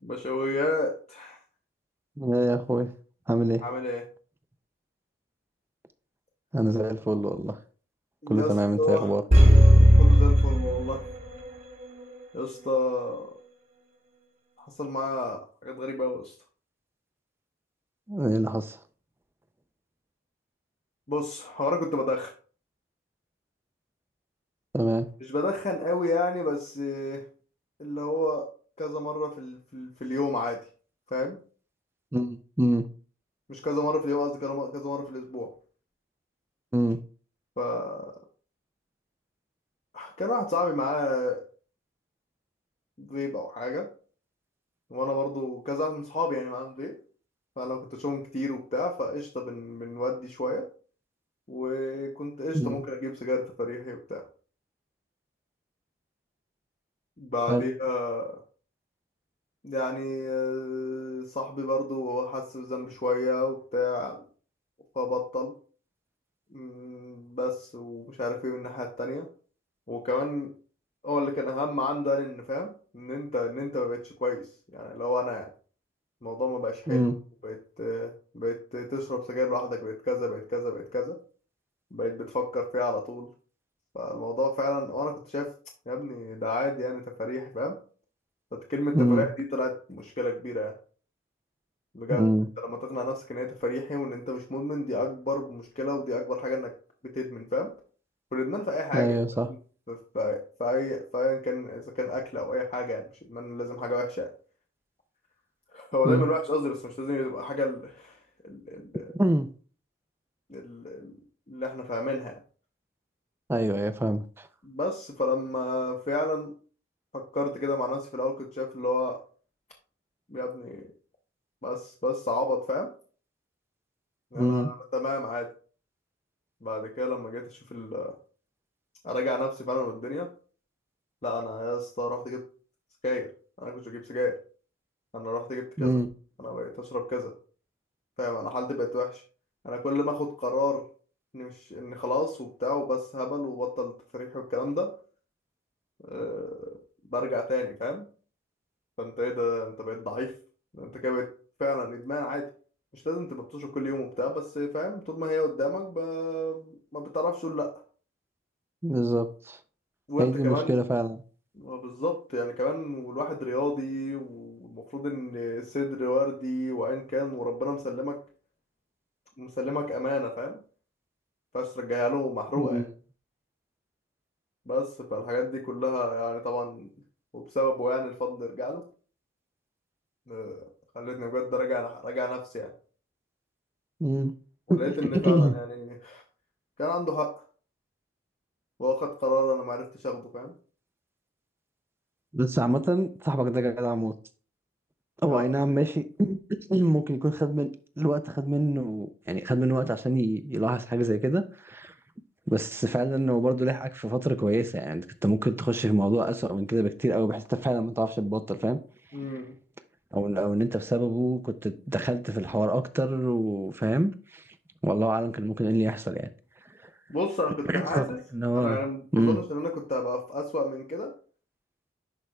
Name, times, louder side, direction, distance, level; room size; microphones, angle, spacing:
voice 1, 0.0-1.4 3.6-4.0 8.2-9.1 10.0-11.0 12.3-13.3 14.6-16.3 21.1-22.3 25.2-27.2 27.8-28.5 28.8-30.6 31.1-31.4 33.5-35.5 37.6-38.1 39.9-41.4 43.0-43.9 44.9-46.9 47.6-50.6 51.5-54.2 57.2-58.3 59.6-64.2 65.0-65.5 66.5-69.3 69.9-70.5 71.0-75.5 76.2-77.1 77.4-81.2 81.9-83.3 83.9-85.5 85.9-87.7 88.7-90.7 91.9-92.2 92.6-96.7 97.1-97.7 98.3-99.2 99.9-104.3 105.7-108.2 108.4-109.1 110.5-111.2 111.5-112.3 114.6-116.5 117.1-119.2 120.3-120.8 121.6-122.9 124.3-125.5 126.6-128.1 129.0-130.3 131.2-132.4 133.0-133.3 133.6-134.3 135.1-135.9 136.4-137.3 138.2-139.2 139.6-140.8 141.3-144.9 146.0-146.7 147.1-148.1 149.0-150.3 150.7-151.3 151.6-152.4 152.9-157.7 160.1-160.7 161.6-168.2 169.4-170.6 171.5-172.8 174.7-176.9 177.3-178.8 180.3-180.6 180.9-182.7 184.7-186.2 186.8-187.3 188.8-190.5 195.2-195.4 209.1-209.5 217.1-218.2 218.5-221.1, left 2 dB, 35° left, 0.7 m, -30 dB
voice 2, 2.2-2.9 3.3-3.6 6.5-7.6 8.3-9.2 18.1-18.8 24.7-25.1 32.1-32.9 36.7-37.0 52.5-52.8 57.5-57.6 76.9-77.2 88.9-89.3 92.1-92.5 98.9-99.5 106.0-106.3 109.1-109.5 113.5-114.5 124.3-124.7 135.8-136.1 158.8-159.6 160.2-161.2 172.6-172.9 184.0-184.3 184.7-184.8 185.1-185.5 192.3-194.1 195.2-196.4 196.7-197.7 198.0-201.9 202.5-208.8 210.1-214.4 214.8-216.3 217.7-218.0 218.3-218.8 219.1-219.4, right 1 dB, 15° right, 0.4 m, -26 dB
sound 1, 9.3-11.5 11.8-11.9, equal, 35° right, 1.1 m, -17 dB
10.5 x 4.9 x 2.3 m
head